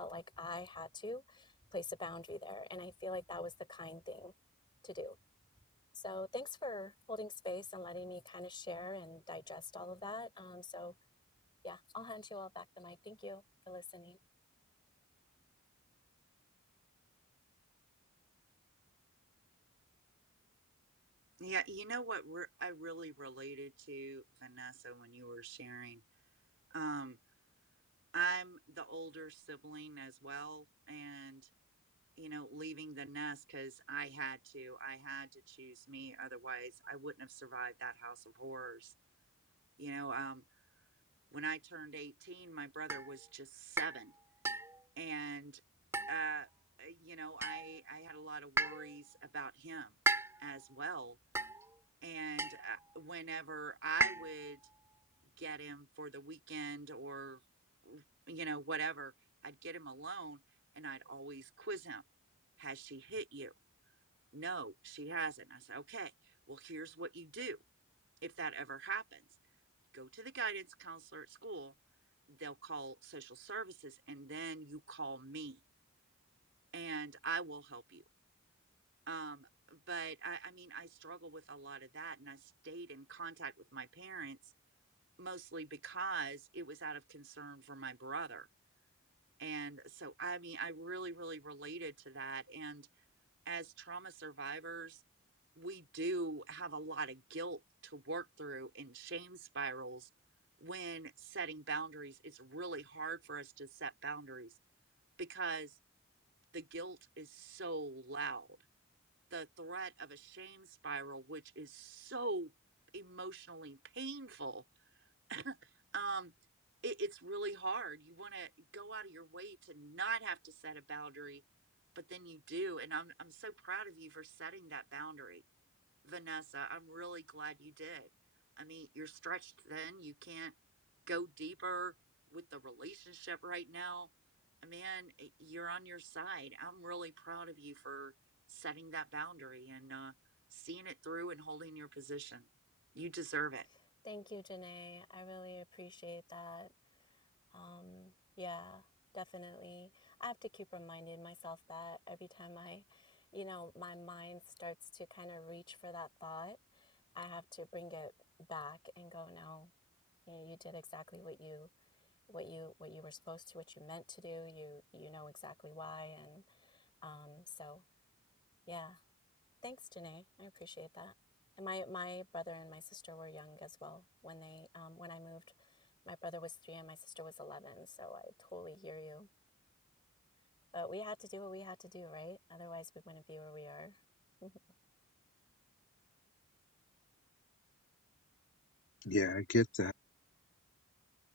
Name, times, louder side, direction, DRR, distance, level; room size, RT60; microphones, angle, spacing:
voice 1, 0.0-4.3 4.8-5.2 6.0-10.9 11.6-14.2 144.0-146.7 147.5-148.8 149.1-156.9 157.1-158.1 158.5-159.7 160.3-161.7 162.3-166.4 167.0-167.8 168.7-169.0 169.6-171.1 171.6-175.4 176.1-179.3 180.7-184.0 184.4-184.5, left 2 dB, 20° left, 6.6 m, -47 dB
voice 2, 21.4-26.0 26.7-27.2 28.1-31.5 32.2-38.9 39.8-40.4 41.3-44.2 45.0-45.6 46.1-46.5 46.8-50.0 50.4-51.2 52.0-54.6 55.4-57.4 57.9-59.1 59.4-60.4 60.7-62.0 62.6-63.5 64.3-66.1 66.5-67.6 68.2-69.2 69.9-71.7 72.3-75.6 76.7-78.0 79.1-84.4 85.2-88.5 89.4-92.9 93.5-95.0 95.6-100.1 100.6-104.5 105.2-105.7 106.5-108.6 109.3-112.5 112.9-114.6 115.3-116.3 116.8-121.4 122.0-125.4 126.0-128.1 128.6-130.5 131.1-131.9 132.3-134.1 134.6-138.1 138.5-140.1 140.5-142.5 142.9-143.7, right 4 dB, 60° right, 5.2 m, -43 dB
sound 1, 42.9-43.1 43.8-44.0 44.4-44.8 45.9-46.4 47.4-47.8 48.6-48.9 50.1-50.6 51.3-51.7 52.4-52.7 54.0-54.5, right 3 dB, 10° right, 7.5 m, -36 dB
voice 3, 189.0-189.9, left 1 dB, 65° left, 2.9 m, -31 dB
open air
head